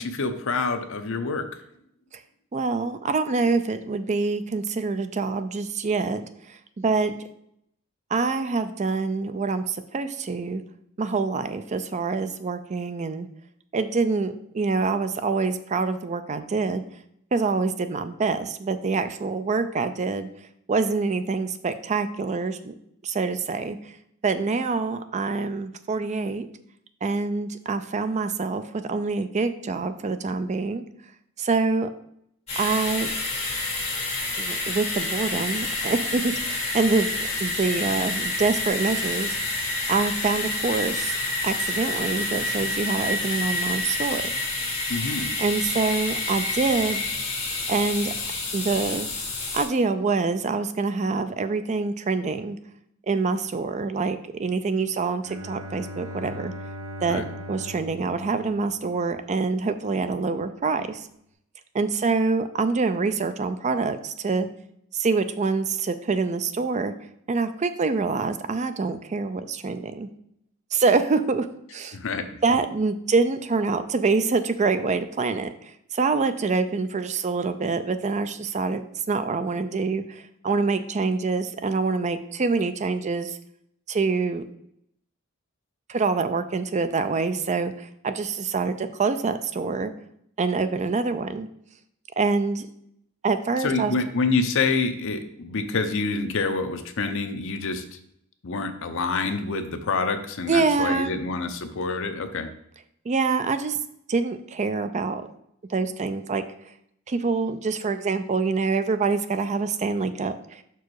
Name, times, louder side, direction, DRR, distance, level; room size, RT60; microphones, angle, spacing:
voice 1, 0.0-1.4 44.9-45.3 57.1-57.2 71.9-72.3 93.6-97.8 98.4-102.5, left 4 dB, 65° left, 8 dB, 0.7 m, -27 dB
voice 2, 2.5-6.2 6.5-7.2 8.1-10.6 11.0-13.3 13.7-16.8 17.3-20.3 20.7-22.7 23.0-23.8 24.2-26.5 27.0-28.6 28.9-30.8 31.4-31.9 32.6-33.1 34.4-39.4 39.9-41.2 41.4-44.3 45.4-47.0 47.7-48.1 48.5-49.1 49.5-52.6 53.1-56.5 57.0-61.0 61.7-64.5 64.9-66.9 67.3-70.1 70.7-71.5 71.7-72.0 72.4-75.5 75.9-83.4 83.9-84.4 85.9-89.9 90.4-91.5 92.2-92.7 93.2-93.9 100.5-101.1 103.1-103.8 104.1-105.2 105.7-106.4 107.1-110.6, right 4 dB, 35° right, 10 dB, 0.4 m, -25 dB
sound 1, 32.5-49.7, left 2 dB, 30° left, 2.3 m, -28 dB
Bowed string instrument, 55.2-59.2, left 1 dB, 80° right, 1.4 m, -39 dB
6.0 x 4.6 x 4.7 m, 0.72 s
head